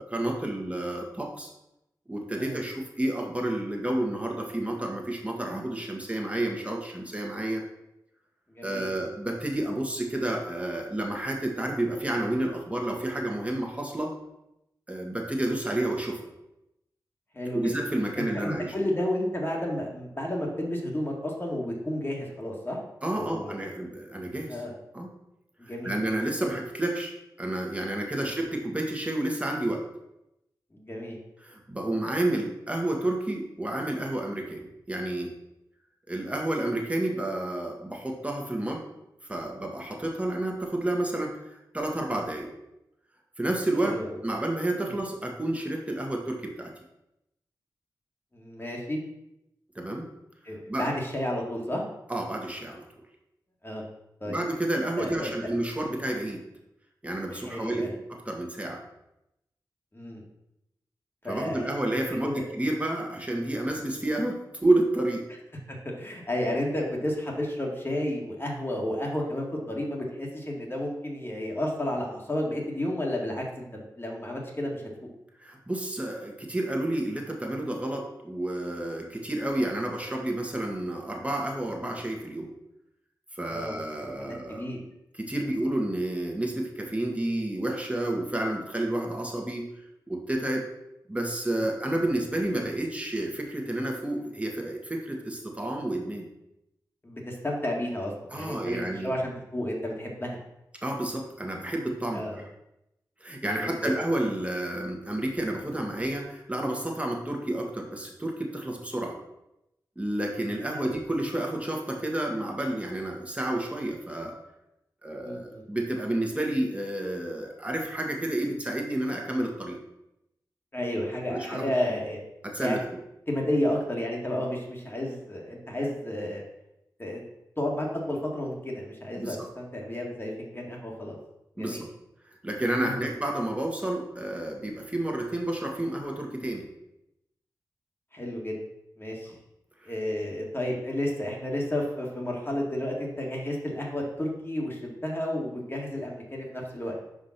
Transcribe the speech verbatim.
قناة الطقس، وابتديت أشوف إيه أخبار الجو النهارده، في مطر، ما فيش مطر، هاخد الشمسية معايا، مش هاخد الشمسية معايا. جميل. آآ بابتدي أبُص كده آآ لمحات، أنت عارف بيبقى في عناوين الأخبار لو في حاجة مهمة حاصلة، آآ بابتدي أدوس عليها وأشوفها، حلو وبالذات جدًا. في المكان أنت اللي أنا أنت عايش كل فيه. ده وأنت بعد ما بعد ما بتلبس هدومك أصلًا وبتكون جاهز خلاص صح؟ آه، آه، أو أنا أنا جاهز، آه، آه، جميل. لأن أنا لسه ما حكيتلكش، أنا يعني أنا كده شربت كوباية الشاي ولسه عندي وقت. جميل. باقوم عامل قهوة تركي وعامل قهوة أمريكاني، يعني القهوة الأمريكاني ب باحطها في المَج، فبابقى حاططها لأنها بتاخد لها مثلًا تلات، أربع دقايق، في نفس الوقت حلو أوي. مع عقبال ما هي تخلص أكون شربت القهوة التركي بتاعتي. ماشي. تمام؟ آآ ب بعد الشاي على طول صح؟ آه، بعد الشاي على طول. آه، طيب بعد كده القهوة دي آآ عشان ب المشوار بتاعي بعيد، يعني أنا باسوق حلو حوالي أوي. أكتر من ساعة. إمم. ف فباخد القهوة اللي هي في المَج حلو الكبير بقى عشان دي أمسمس فيها طول الطريق. أيوه، يعني أنت بتصحى تشرب شاي وقهوة، وقهوة كمان في الطريق، ما بتحسش إن ده ممكن ي يأثّر على أعصابك بقية اليوم والّا بالعكس أنت ب لو ما عملتش كده مش هتفوق؟ بُص، كتير قالوا لي: "اللي أنت بتعمله ده غلط." وكتير أوي، يعني أنا باشرب لي مثلًا أربعة قهوة و4 شاي في اليوم. ف آه، ده ده عدد كبير. كتير بيقولوا إن نسبة الكافيين دي وحشة وفعلًا بتخلّي الواحد عصبي وبتتعب، بس أنا بالنسبة لي ما بقِتش فكرة إن أنا أفوق، هي بقت فكرة استطعام وإدمان. بتستمتع بيها أصلًا، يعني آه، أنت مش بتشربها يعني عشان تفوق، أنت بتحبها. آه بالضبط، أنا باحب الطعم آه، بتاعها. يعني حتى بالضبط. القهوة الأمريكي أنا باخدها معايا، لأ أنا باستطعم التركي أكتر، بس التركي بتخلص بسرعة، لكن القهوة دي كل شوية آخد شفطة كده مع عقبال يعني أنا ساعة وشوية، ف إمم، آآ إمم. بتبقى بالنسبة لي آآ عارف حاجة كده إيه بتساعدني إن أنا أكمّل الطريق. أيوه، حاجة كل شوية حاجة آخد شفطة، آآ هتسلّك كده. اعتمادية أكتر، يعني أنت بقى مش مش عايز أنت عايز ت تقعد معاك أطول فترة ممكنة، مش عايز بقى بالضبط، تستمتع بيها بزي فنجان قهوة وخلاص. جميل. بالضبط. لكن أنا إمم. هناك بعد ما باوصل آآ بيبقى في مرّتين باشرب فيهم قهوة تركي تاني. حلو جدًا، ماشي. آآ طيب لسه إحنا لسه في في مرحلة دلوقتي أنت جهّزت القهوة التركي وشربتها وبتجهّز الأمريكاني في نفس الوقت.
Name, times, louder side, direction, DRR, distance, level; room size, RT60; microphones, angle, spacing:
voice 1, 0.0-1.5 2.1-7.6 8.6-14.1 14.9-16.2 17.5-18.7 23.0-24.6 24.9-25.1 25.6-29.9 31.4-35.3 36.1-38.8 39.3-42.5 43.4-46.7 49.8-50.1 50.7-50.9 52.1-52.9 54.2-56.4 57.0-58.8 61.3-65.3 75.4-82.5 83.3-84.6 85.2-90.7 91.1-96.3 98.3-99.2 100.8-102.4 103.2-109.2 110.0-114.4 115.0-119.8 121.3-121.7 122.4-122.8 129.2-129.4 131.6-131.9 132.4-136.7 139.8-139.9, right 1 dB, 15° right, 1 dB, 1.8 m, -30 dB
voice 2, 8.5-8.9 17.3-17.7 18.2-22.8 23.1-23.7 24.5-24.7 25.6-26.0 26.4-26.5 28.1-28.2 30.7-31.2 43.9-44.1 44.8-45.0 48.3-49.0 50.4-51.8 53.6-53.8 54.2-54.4 55.0-55.3 57.3-57.9 59.9-60.2 61.2-61.7 62.2-62.4 65.7-74.8 83.4-83.8 84.3-84.8 91.6-91.7 97.0-100.4 102.1-102.5 103.5-103.9 110.7-110.9 115.2-115.6 120.7-122.2 122.6-122.8 123.3-126.4 127.0-127.2 127.6-131.2 131.6-131.8 132.8-133.0 138.1-138.6 139.0-139.3 139.9-147.0, left 1 dB, 30° left, -1 dB, 2.0 m, -32 dB
5.1 x 5.0 x 5.9 m, 0.87 s
cardioid pair, 45°, 8 cm